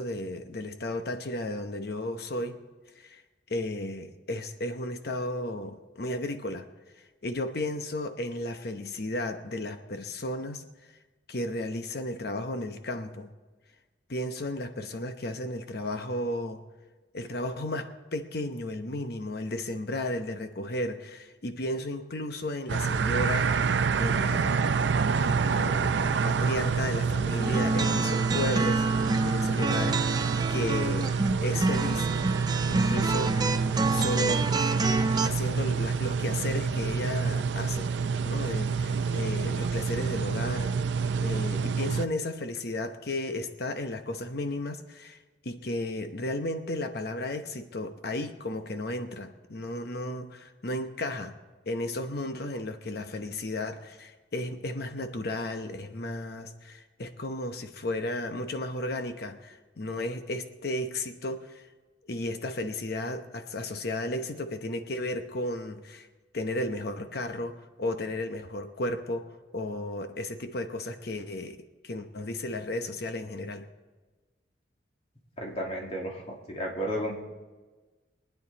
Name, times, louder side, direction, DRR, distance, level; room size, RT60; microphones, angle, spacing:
voice 1, 0.0-2.6 3.0-3.2 3.5-6.7 7.0-10.6 11.3-13.3 14.1-16.6 17.1-23.7 24.0-24.7 25.2-28.9 29.2-30.2 30.5-32.1 32.7-33.5 33.9-34.5 35.1-37.9 38.2-40.8 41.2-45.2 45.4-51.3 51.7-61.7 62.1-66.1 66.3-69.3 69.5-71.6 71.8-73.7, left 1 dB, 60° left, 7 dB, 0.9 m, -34 dB
sound 1, 22.7-42.1, right 5 dB, 80° right, 0.5 m, -27 dB
sound 2, 27.4-35.3, right 3 dB, 25° right, 0.5 m, -28 dB
voice 2, 75.4-77.2, equal, 35° left, -1 dB, 2.5 m, -33 dB
23.5 x 9.4 x 4.1 m, 1.3 s
head